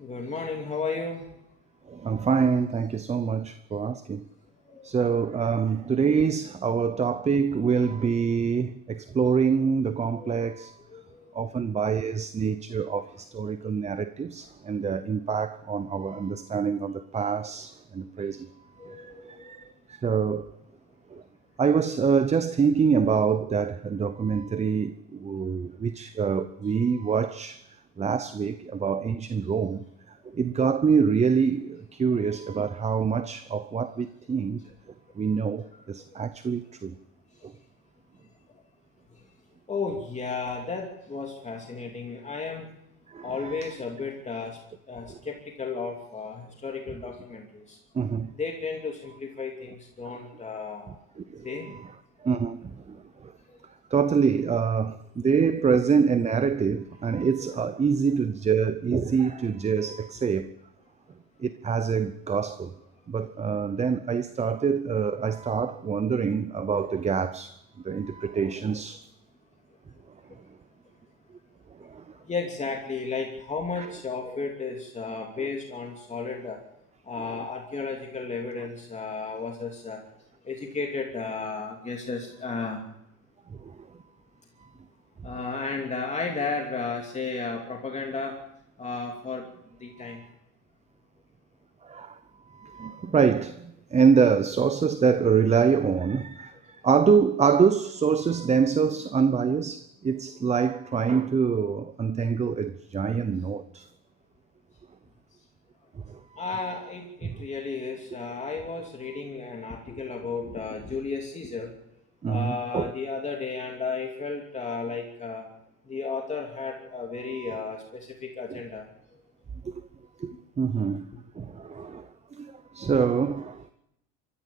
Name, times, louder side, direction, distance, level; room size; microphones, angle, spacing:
voice 1, 0.0-1.3 4.7-4.9 10.1-10.4 10.9-11.2 18.8-19.5 39.7-42.7 43.2-44.6 44.9-47.8 48.3-50.9 51.4-51.7 65.7-65.8 72.3-76.6 77.1-80.0 80.4-82.8 85.2-88.3 88.8-89.4 89.8-90.2 106.4-111.7 112.3-115.4 115.9-118.8, left 4 dB, 20° left, 2.8 m, -33 dB
voice 2, 1.9-4.2 4.8-10.7 11.3-18.5 18.9-19.1 19.4-19.6 19.9-20.5 21.1-21.2 21.6-27.6 28.0-29.8 30.3-34.6 35.2-37.0 37.4-37.5 43.1-43.7 45.1-45.2 47.9-48.3 50.0-50.1 51.2-51.8 52.2-53.0 53.2-53.3 53.9-60.5 61.4-62.7 63.1-67.6 67.8-69.0 71.8-72.0 73.8-73.9 75.4-75.5 77.3-77.4 83.6-83.7 91.8-92.2 92.6-96.5 96.8-103.8 106.1-106.2 107.2-107.4 112.2-112.9 117.3-117.7 118.5-118.6 119.6-119.7 120.2-121.1 121.4-122.1 122.4-123.6, right 6 dB, 20° right, 0.7 m, -25 dB
24.0 x 14.0 x 8.5 m
cardioid pair, 125°, 38 cm